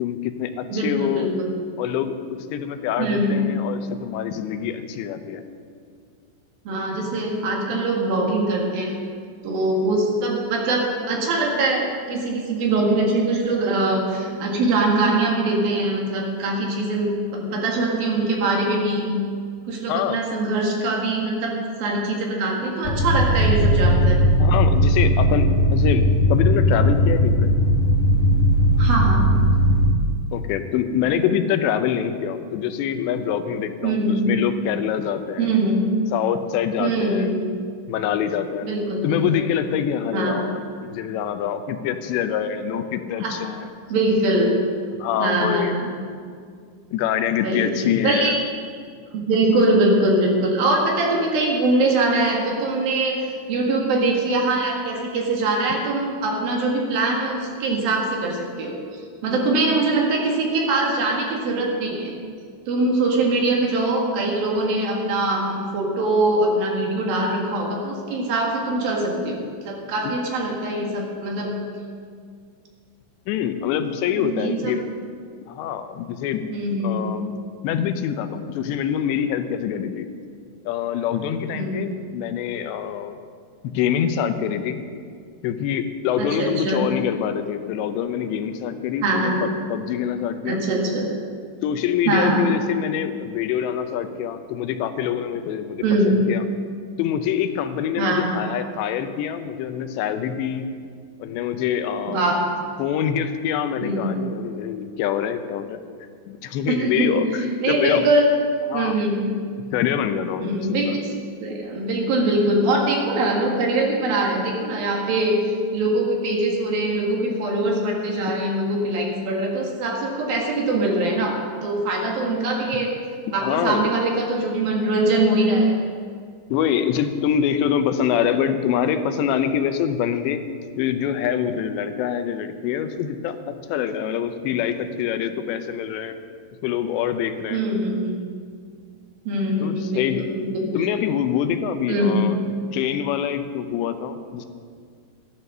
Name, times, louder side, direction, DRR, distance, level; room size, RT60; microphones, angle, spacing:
voice 1, 0.0-1.3 1.8-2.2 2.5-5.4 19.9-20.2 24.4-27.5 30.3-35.5 36.1-37.3 37.9-38.7 39.0-43.7 44.9-45.7 46.9-48.4 70.0-70.1 73.3-74.8 75.5-76.4 76.8-77.3 77.6-80.1 80.6-83.2 83.6-84.8 85.4-90.6 91.6-96.4 97.0-100.7 101.2-102.3 102.8-105.8 106.3-108.1 108.7-109.1 109.7-110.6 110.9-111.0 121.9-122.1 123.3-123.9 126.5-130.4 130.8-136.2 136.6-137.6 139.6-140.2 140.7-142.4 142.7-144.5, left 9 dB, 90° left, 9 dB, 3.0 m, -25 dB
voice 2, 0.7-1.5 3.0-3.5 6.7-8.9 9.4-19.2 19.7-24.2 28.8-29.3 33.8-34.3 35.4-35.9 36.8-37.5 38.6-39.4 40.1-40.3 43.2-43.3 43.9-44.5 45.2-45.9 47.4-47.7 48.0-48.3 49.1-62.1 62.7-71.5 74.1-74.7 76.5-77.1 81.5-82.0 86.2-86.8 89.0-89.4 90.5-91.1 92.1-92.4 95.8-96.2 98.0-98.4 102.1-102.4 103.8-104.2 106.7-107.2 107.6-108.3 108.7-109.3 110.4-111.1 111.4-115.4 115.7-122.9 123.3-125.7 137.5-138.2 139.3-140.7 141.9-142.2, right 2 dB, 60° right, 0 dB, 3.4 m, -22 dB
sound 1, 22.8-29.9, equal, 60° left, 2.7 m, -18 dB
13.5 x 11.0 x 6.8 m, 2.1 s
omnidirectional pair, 5.0 m